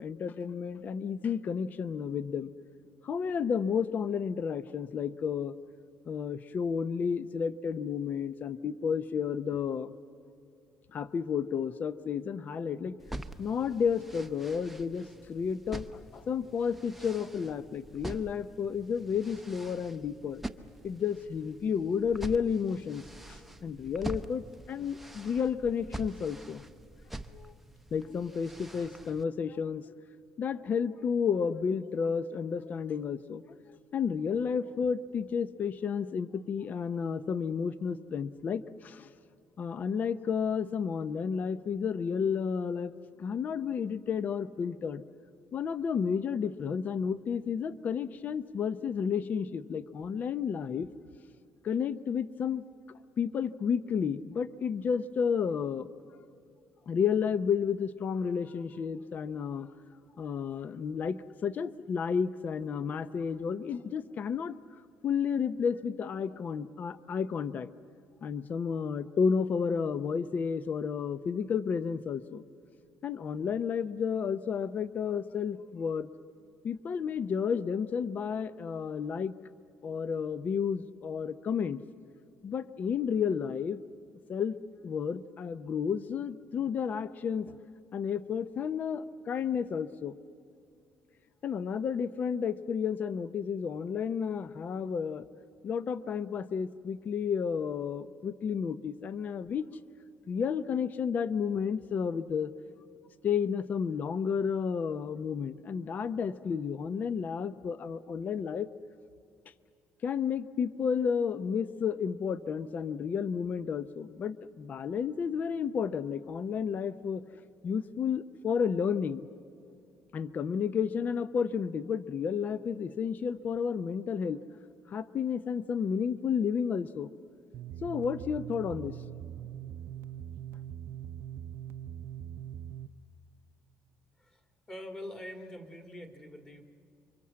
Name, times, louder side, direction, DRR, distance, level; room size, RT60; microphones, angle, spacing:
voice 1, 0.0-2.5 3.0-5.5 6.1-9.9 10.9-13.0 13.4-20.4 20.8-26.6 27.3-27.5 27.9-29.9 30.4-33.4 33.9-39.1 39.6-42.9 43.2-45.0 45.5-50.9 51.6-52.6 53.2-55.9 56.9-59.7 60.2-64.5 65.0-67.7 68.2-72.4 73.0-76.1 76.6-79.3 79.8-81.8 82.4-83.8 84.3-84.6 84.8-87.6 87.9-90.1 91.4-95.2 95.6-99.7 100.3-102.5 103.2-108.7 110.0-117.2 117.6-119.3 120.1-124.4 124.9-127.1 127.8-129.0, left 6 dB, 40° left, 14 dB, 0.6 m, -31 dB
sound 1, 13.0-29.2, right 1 dB, 5° right, 0.7 m, -45 dB
sound 2, 127.5-132.9, right 10 dB, 55° right, 0.6 m, -42 dB
voice 2, 134.7-136.6, left 1 dB, 20° left, 4 dB, 2.0 m, -44 dB
29.0 x 24.5 x 7.5 m, 2.5 s
cardioid pair, 145°, 5 cm